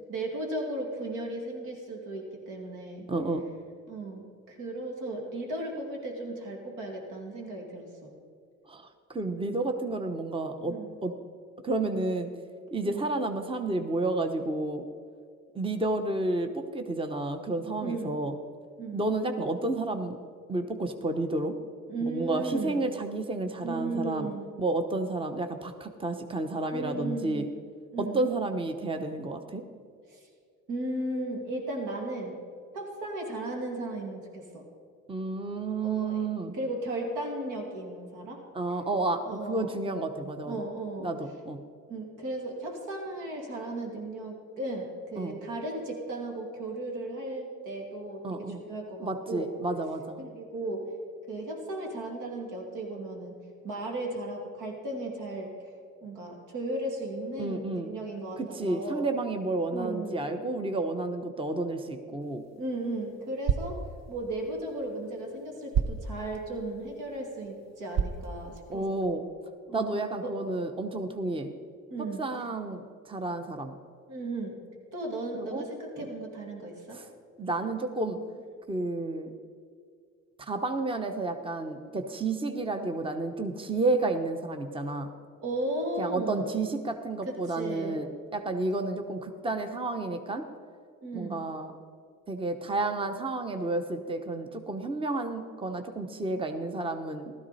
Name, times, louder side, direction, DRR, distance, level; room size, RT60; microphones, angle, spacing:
voice 1, 0.1-3.1 3.9-8.1 9.4-9.7 10.7-10.9 12.8-13.1 17.8-18.2 18.8-19.0 21.9-22.9 23.6-24.4 26.7-27.6 27.9-28.2 30.1-30.2 30.7-32.4 32.7-34.6 35.8-36.2 36.5-38.4 39.2-39.7 40.5-41.1 41.9-49.5 50.2-50.9 51.3-53.3 53.6-55.7 56.0-59.1 59.7-60.2 62.6-63.8 64.1-68.8 69.7-69.9 70.2-70.3 71.9-72.3 74.1-74.6 74.9-77.0 85.4-86.6 87.3-88.0 91.0-91.4, right 2 dB, 90° right, 0 dB, 2.5 m, -35 dB
voice 2, 3.1-3.5 8.7-11.2 11.6-12.3 12.7-14.8 15.5-18.3 18.9-20.2 20.5-21.6 22.0-24.3 24.6-27.5 28.0-29.6 35.1-36.5 38.5-40.6 41.0-41.6 45.2-45.4 48.2-48.6 49.0-50.2 57.4-57.9 58.4-62.4 68.7-69.3 69.7-71.5 72.0-73.7 75.4-75.7 76.0-76.1 76.9-77.1 77.4-78.2 78.7-79.3 80.4-85.1 86.0-90.5 91.1-91.7 92.3-97.3, right 2 dB, 20° right, 7 dB, 0.9 m, -31 dB
swing ruler, 62.2-69.1, right 6 dB, 60° right, 0.7 m, -35 dB
15.5 x 13.0 x 4.2 m, 2.2 s
cardioid pair, 90°, 30 cm